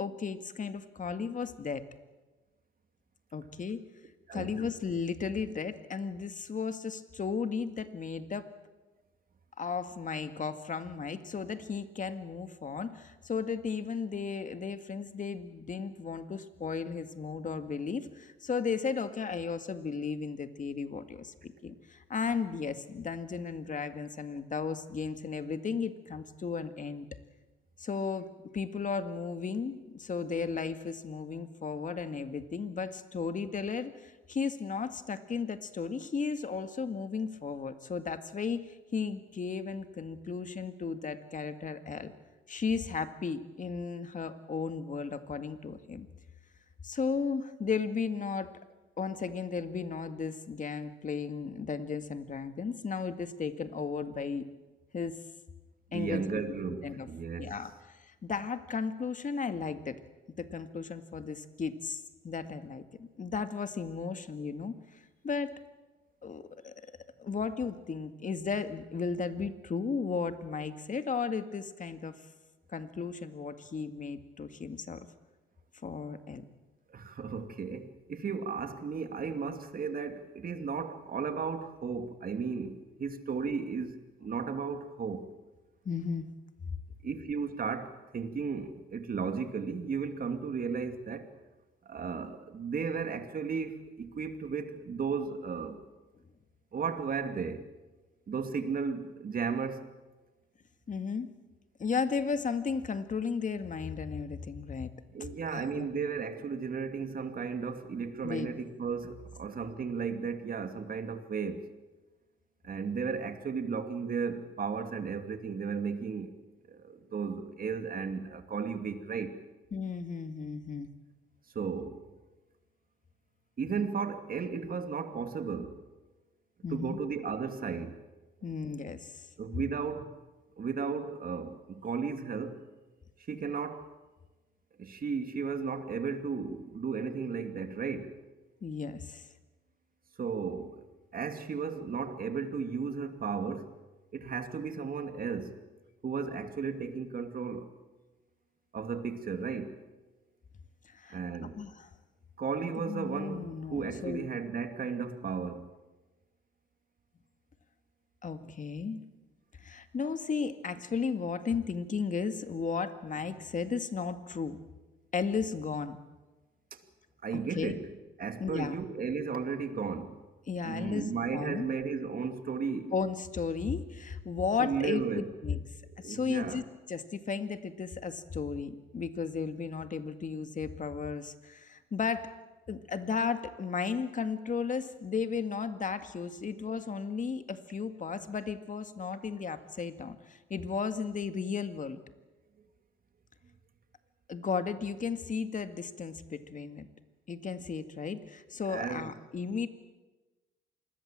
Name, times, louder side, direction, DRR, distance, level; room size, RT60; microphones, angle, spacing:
voice 1, 0.0-1.8 3.3-3.8 4.3-8.5 9.6-27.1 27.8-28.3 28.5-42.1 42.5-46.1 46.8-48.5 49.0-54.4 54.9-55.2 55.9-56.4 56.8-57.1 57.4-60.0 60.4-64.8 65.2-65.5 66.2-66.7 67.2-72.2 72.7-75.0 75.8-76.4 85.9-86.3 100.9-101.3 101.8-104.9 105.5-105.9 108.2-108.5 119.7-120.9 126.6-127.0 128.4-129.3 138.6-139.3 150.9-151.2 151.6-151.9 152.8-154.2 158.2-159.0 159.6-164.6 165.1-166.0 167.3-167.8 168.4-168.8 170.5-171.7 172.9-175.6 176.0-182.3 182.7-192.0 194.3-196.9 197.3-199.7, left 5 dB, 40° left, 10 dB, 2.0 m, -35 dB
voice 2, 55.9-57.6 76.9-85.3 87.0-91.3 91.9-95.8 96.7-97.7 98.3-99.9 105.1-111.7 112.6-116.3 116.7-119.4 121.5-122.1 123.6-125.8 126.7-128.0 128.4-128.5 129.4-130.1 130.6-132.6 133.3-133.9 134.8-138.1 140.2-140.8 141.1-143.7 144.1-145.6 146.0-147.7 148.7-149.7 151.1-151.6 152.4-155.7 166.7-166.8 167.2-167.9 168.2-170.2 170.6-172.9 174.6-175.3 176.0-176.6 198.7-199.1, right 5 dB, 45° right, 8 dB, 2.7 m, -35 dB
26.5 x 21.0 x 7.6 m, 1.2 s
cardioid pair, 90°, 20 cm